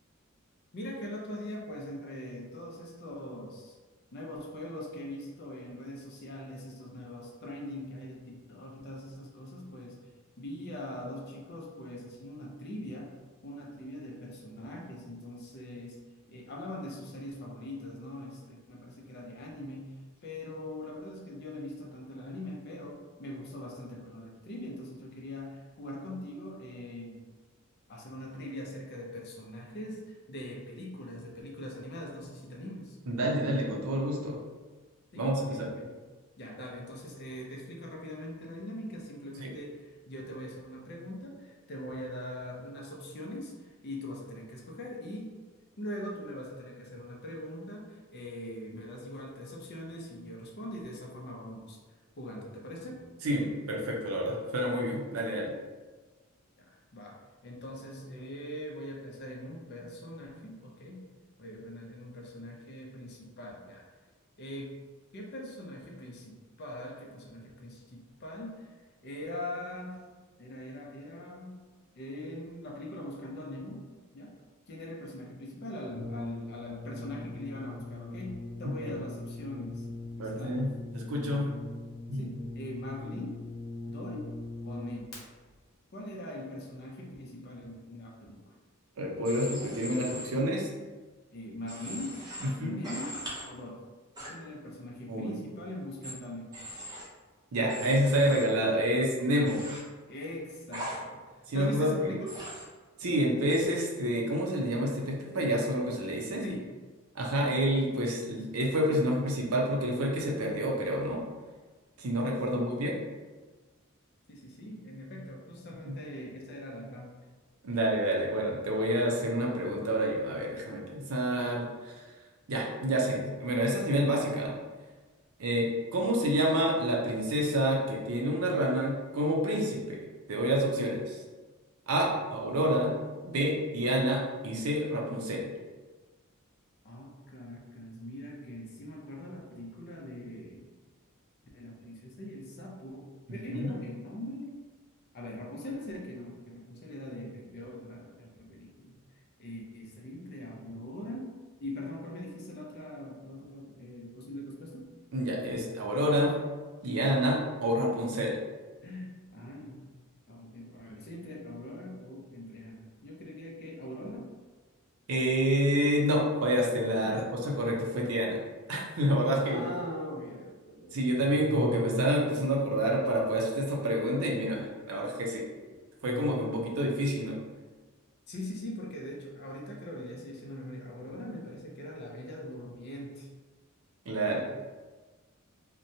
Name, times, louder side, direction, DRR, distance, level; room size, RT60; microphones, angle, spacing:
voice 1, 0.7-3.8 4.1-10.0 10.4-13.1 13.4-16.0 16.3-19.9 20.2-27.2 27.9-33.0 35.1-36.0 36.4-45.3 45.8-51.8 52.2-53.1 56.6-57.2 57.4-61.0 61.4-63.8 64.4-64.7 65.1-68.7 69.0-70.0 70.4-71.6 71.9-73.8 74.1-74.3 74.7-80.6 81.3-81.5 82.1-83.4 83.9-84.3 84.6-85.1 85.9-88.5 91.3-92.2 92.6-93.1 93.4-93.8 94.3-96.6 100.1-101.2 101.5-102.4 103.4-103.5 106.4-106.7 112.4-112.5 114.3-117.1 132.2-132.3 136.8-140.7 141.5-144.5 145.1-148.9 149.4-151.3 151.6-154.9 158.8-159.9 160.3-164.3 167.0-167.3 169.3-171.0 178.3-183.3 184.3-184.4, left 1 dB, 50° left, -1 dB, 0.5 m, -42 dB
voice 2, 33.1-34.4 35.2-35.7 39.4-39.5 53.2-55.5 80.2-81.5 82.1-82.3 89.0-90.7 92.6-92.8 95.1-95.4 97.5-99.6 101.5-102.2 103.0-106.4 107.2-111.2 112.0-113.0 115.8-115.9 117.6-122.0 122.5-124.5 125.4-130.0 130.3-131.2 131.9-132.9 133.2-135.5 143.5-143.8 155.1-156.3 156.8-158.4 165.1-168.4 168.7-169.6 170.9-175.4 176.0-177.4 184.1-184.4, equal, 80° right, 0 dB, 0.6 m, -28 dB
Brass instrument, 75.9-85.2, left 2 dB, 80° left, 0.9 m, -41 dB
Human voice / Train, 89.2-90.2 91.7-92.5 92.8-93.4 94.2-94.3 96.0-96.1 96.5-97.0 97.7-98.4 99.4-99.8 100.7-101.0 102.3-102.6 103.5-103.7, equal, 20° right, 0.6 m, -40 dB
2.8 x 2.1 x 2.6 m, 1.3 s
head